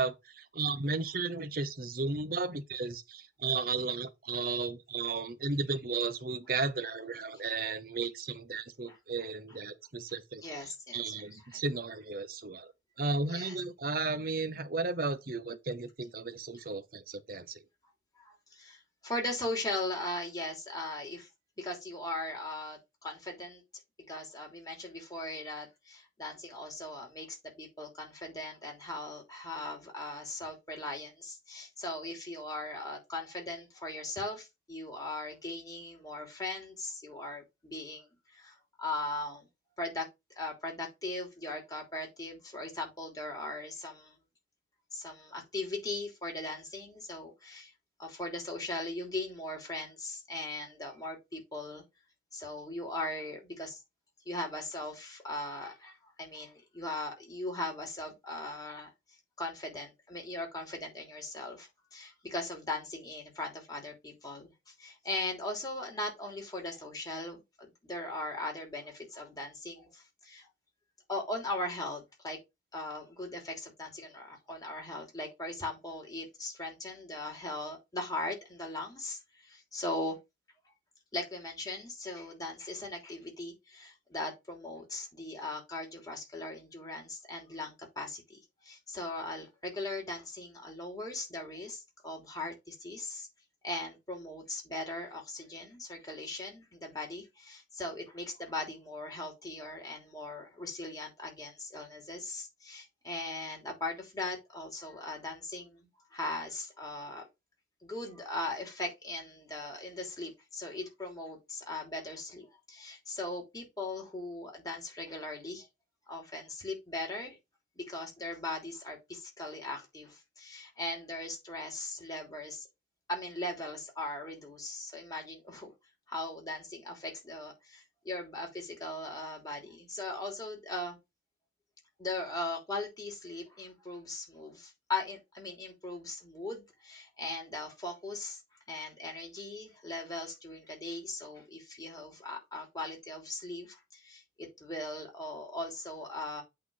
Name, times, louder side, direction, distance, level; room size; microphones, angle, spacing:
voice 1, 0.0-10.4 10.9-12.7 13.0-17.5, right 4 dB, 50° right, 0.9 m, -34 dB
voice 2, 10.4-11.6 13.3-13.5 18.2-21.3 21.6-23.6 24.1-39.5 39.8-40.1 40.3-44.2 44.9-47.7 48.0-51.8 52.3-53.8 54.2-58.9 59.4-70.5 71.1-72.4 72.7-80.2 81.1-93.3 93.6-107.2 107.8-115.7 116.1-117.4 117.8-122.7 123.1-125.7 126.1-131.0 132.0-138.4 138.7-146.4, left 2 dB, 20° left, 3.0 m, -39 dB
8.5 x 3.3 x 5.6 m
head